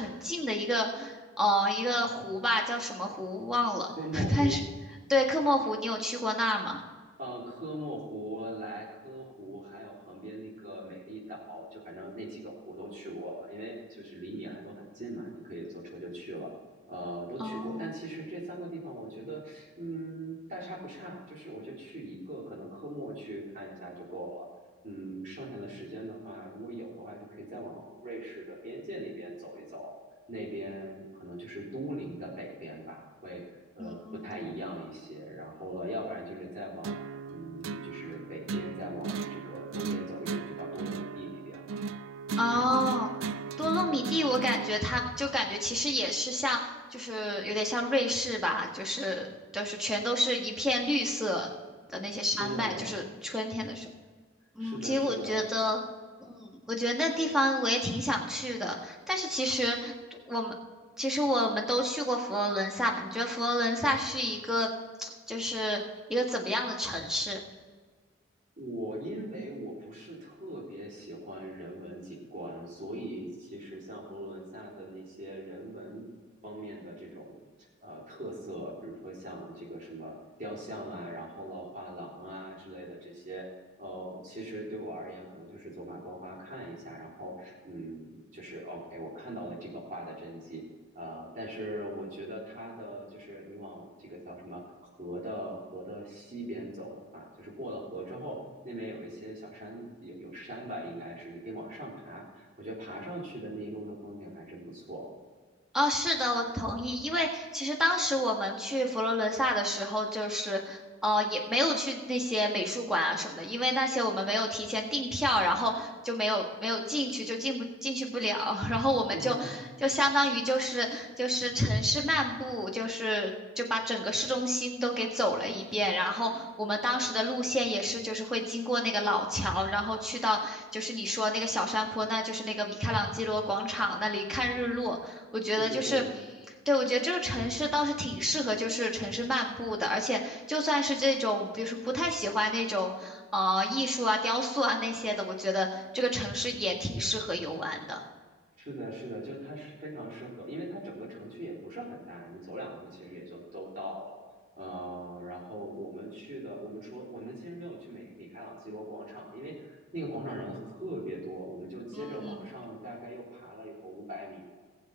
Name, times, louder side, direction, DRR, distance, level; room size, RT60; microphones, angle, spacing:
voice 1, 0.0-4.6 5.1-6.8 17.4-17.8 33.8-34.2 42.4-43.1 43.6-49.3 49.5-51.5 51.9-53.9 54.5-55.8 56.2-59.9 60.3-60.6 61.0-65.8 66.1-67.4 105.7-136.0 136.6-148.0 161.9-162.4, left 1 dB, 5° right, 1 dB, 1.6 m, -29 dB
voice 2, 4.0-4.6 7.2-16.5 16.9-24.5 24.8-29.9 30.3-37.0 37.3-41.8 43.6-44.1 52.4-53.0 54.6-55.5 68.6-76.1 76.4-77.3 77.8-83.5 83.8-90.6 91.0-94.7 95.0-98.4 98.6-105.1 119.1-119.5 135.6-136.1 148.6-154.2 154.6-164.4, right 1 dB, 40° right, -3 dB, 3.7 m, -41 dB
sound 1, 36.8-44.8, right 5 dB, 85° right, 0.4 m, -36 dB
19.5 x 7.5 x 4.3 m, 1.5 s
head